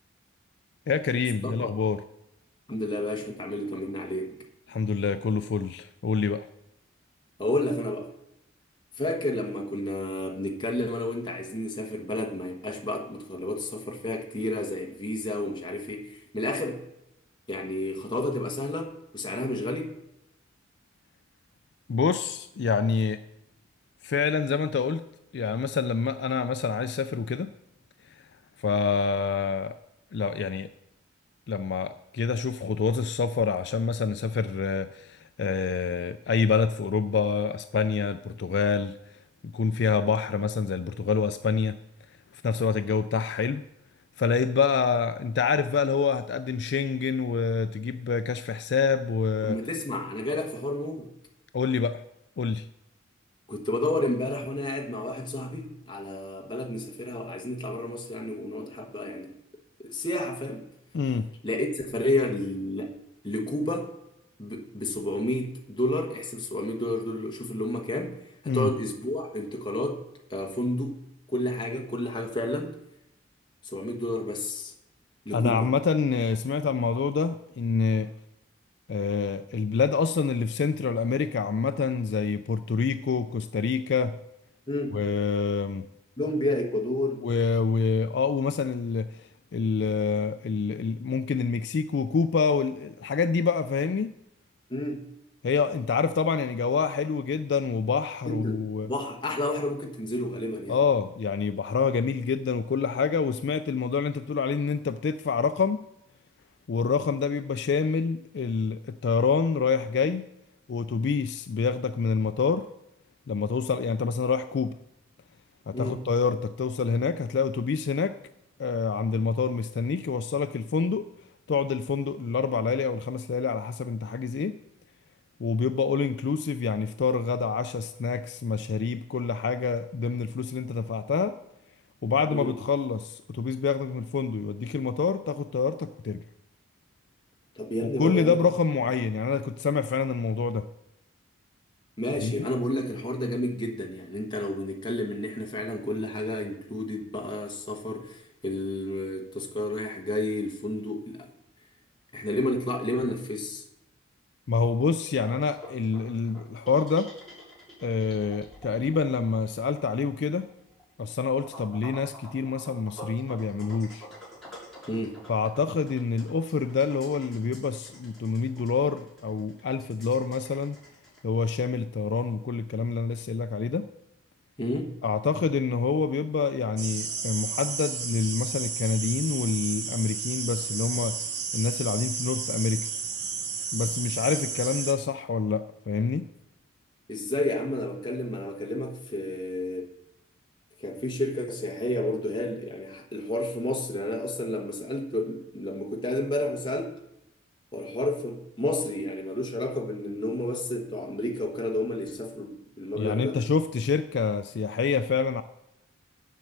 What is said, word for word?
يا كريم، ايه مصطفى، الاخبار؟ الحمد لله يا باشا. انت عامل ايه؟ طمنا عليك. الحمد لله، كله فل. قول لي بقى. اقول لك انا بقى، فاكر لما كنا بنتكلم انا وانت عايزين نسافر بلد ما يبقاش بقى متطلبات السفر فيها كتيره زي الفيزا ومش عارف ايه من الاخر، يعني خطواتها تبقى سهله وسعرها مش غالي. بص يعني، فعلا زي ما انت قلت، يعني مثلا لما انا مثلا عايز اسافر وكده، ف لا يعني لما كده اشوف خطوات السفر عشان مثلا نسافر آه، آه، اي بلد في اوروبا، اسبانيا، البرتغال، يكون فيها بحر مثلا زي البرتغال واسبانيا، في نفس الوقت الجو بتاعها حلو. فلقيت بقى، انت عارف بقى اللي هو هتقدم شنجن وتجيب كشف حساب. طب ما تسمع، انا جاي لك في حوار موت. وقول لي بقى، قول لي. كنت بدور امبارح وانا قاعد مع واحد صاحبي على بلد نسافرها وعايزين نطلع بره مصر يعني ونقعد حبه يعني سياحه، فاهم؟ امم لقيت سفرية ل- لكوبا ب سبعمية دولار. احسب سبعمية دولار دول، شوف اللي هم كام. هتقعد امم اسبوع انتقالات، آه، فندق، كل حاجة كل حاجة فعلا. سبعمية دولار بس انا عامه لكوبا. سمعت عن الموضوع ده ان آه، البلاد اصلا اللي في سنترال امريكا عامه زي بورتوريكو، كوستاريكا، و امم كولومبيا، اكوادور. و و اه ومثلا ال... ال... ال... ال... ممكن المكسيك وكوبا والحاجات دي بقى، فاهمني؟ امم هي انت عارف طبعا، يعني جواها حلو جدا وبحر جدا، و... بحر احلى بحر ممكن تنزله غالبا يعني. اه يعني بحرها جميل جدا وكل حاجه. وسمعت الموضوع اللي انت بتقول عليه، ان انت بتدفع رقم، والرقم ده بيبقى شامل ال- الطيران رايح جاي، واتوبيس بياخدك من المطار لما توصل. يعني انت مثلا رايح كوبا، هتاخد امم طيارتك توصل هناك، هتلاقي اتوبيس هناك آه، عند المطار مستنيك يوصلك الفندق. تقعد الفندق الاربع ليالي او الخمس ليالي على حسب انت حاجز ايه. وبيبقى اول انكلوسيف، يعني فطار غدا عشاء سناكس مشاريب، كل حاجه ضمن الفلوس اللي انت دفعتها. وبعد ما امم بتخلص، اتوبيس بياخدك من الفندق يوديك المطار، تاخد طيارتك وترجع. طب يا ابني ما وكل ده جامد ده. برقم معين. يعني انا كنت سامع فعلا الموضوع ده. ماشي، انا فاهمني؟ بقول لك الحوار ده جامد جدا. يعني انت لو بنتكلم ان احنا فعلا كل حاجه انكلودed بقى، السفر، التذكره رايح جاي، الفندق، لا احنا ليه ما نطلع؟ ليه ما ننفذ؟ ما هو بص، يعني انا ال- ال- الحوار ده آه تقريبا لما سألت عليه وكده، اصل انا قلت طب ليه ناس كتير مثلا مصريين ما بيعملوش. امم فاعتقد ان الاوفر ده اللي هو اللي بيبقى س- تمنمية دولار او ألف دولار مثلا، اللي هو شامل الطيران وكل الكلام اللي انا لسه قايل لك عليه ده. امم اعتقد ان هو بيبقى يعني محدد للمثلا الكنديين والامريكيين بس، اللي هم الناس اللي قاعدين في نورث امريكا. بس مش عارف الكلام ده صح ولا لا، فاهمني؟ ازاي يا عم؟ انا بتكلم، انا بكلمك في، كان في شركه سياحيه برضه هي يعني الحوار في مصر. يعني انا اصلا لما سالت، لما كنت قاعد امبارح وسالت، هو الحوار في مصري يعني ملوش علاقه بان ان هم بس بتوع امريكا وكندا هم اللي يسافروا بالمبلغ يعني انت ده. شفت شركة سياحية فعلا؟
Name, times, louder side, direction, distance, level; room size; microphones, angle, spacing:
voice 1, 0.9-2.0 4.7-6.5 21.9-23.2 24.0-25.0 25.3-27.5 28.1-28.2 28.6-29.8 30.1-30.7 31.5-41.8 42.3-43.6 44.2-49.6 51.5-52.0 52.4-52.7 60.9-61.3 68.5-68.7 75.3-78.1 78.9-84.2 84.9-85.9 87.2-94.1 95.4-98.9 100.7-105.8 106.7-110.3 110.7-112.7 113.3-114.8 115.7-118.2 118.6-121.1 121.5-124.6 125.4-131.4 132.0-136.2 138.0-140.7 142.2-142.5 154.5-157.1 157.8-160.5 161.0-164.1 165.3-170.8 171.2-173.9 175.0-181.2 181.5-182.9 183.7-186.3 203.0-205.4, left 5 dB, 60° left, 0.3 m, -27 dB
voice 2, 2.7-4.4 7.4-8.1 9.0-16.8 17.5-20.0 49.4-51.1 53.5-59.4 59.8-60.7 61.4-63.0 63.2-63.9 64.4-70.0 70.3-71.0 71.3-72.8 73.6-74.7 75.2-75.7 84.7-85.0 86.2-87.2 94.7-95.1 98.3-100.8 115.7-116.0 132.3-132.6 137.5-138.4 142.0-151.3 152.1-153.6 164.9-165.2 174.6-175.0 187.1-189.9 190.8-197.0 197.7-203.4, left 1 dB, 25° left, 1.2 m, -31 dB
sound 1, 155.1-171.2, equal, ahead, 2.9 m, -47 dB
sound 2, 176.8-184.9, right 6 dB, 55° right, 1.1 m, -32 dB
7.5 x 7.4 x 6.7 m
head